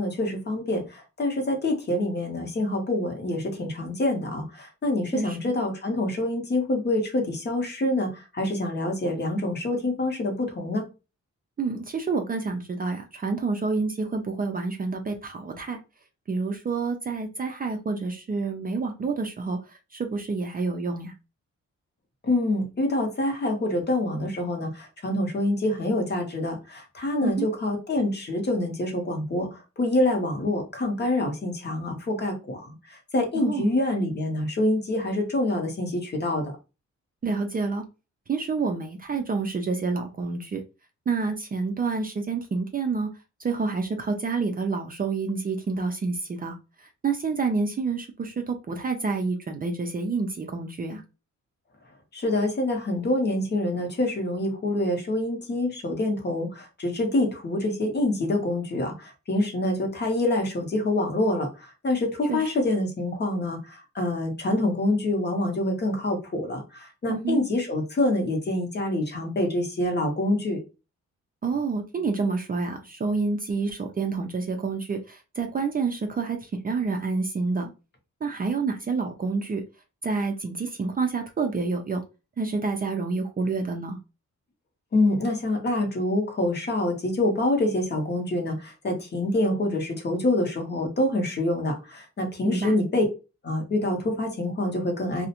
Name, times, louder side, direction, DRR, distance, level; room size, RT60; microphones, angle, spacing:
voice 1, 0.0-10.9 22.2-36.5 52.1-70.6 84.9-93.0 93.4-95.3, left 1 dB, 35° left, 3 dB, 0.8 m, -26 dB
voice 2, 5.1-5.5 11.6-15.8 16.3-21.1 27.2-27.5 33.3-33.7 37.2-37.8 38.3-40.6 41.1-43.1 43.4-51.0 62.3-62.5 67.1-67.4 71.4-77.7 78.2-79.6 80.0-82.0 82.4-84.0 92.4-92.7, right 4 dB, 30° right, 4 dB, 0.4 m, -28 dB
2.4 x 2.0 x 2.8 m, 0.29 s
cardioid pair, 115°, 29 cm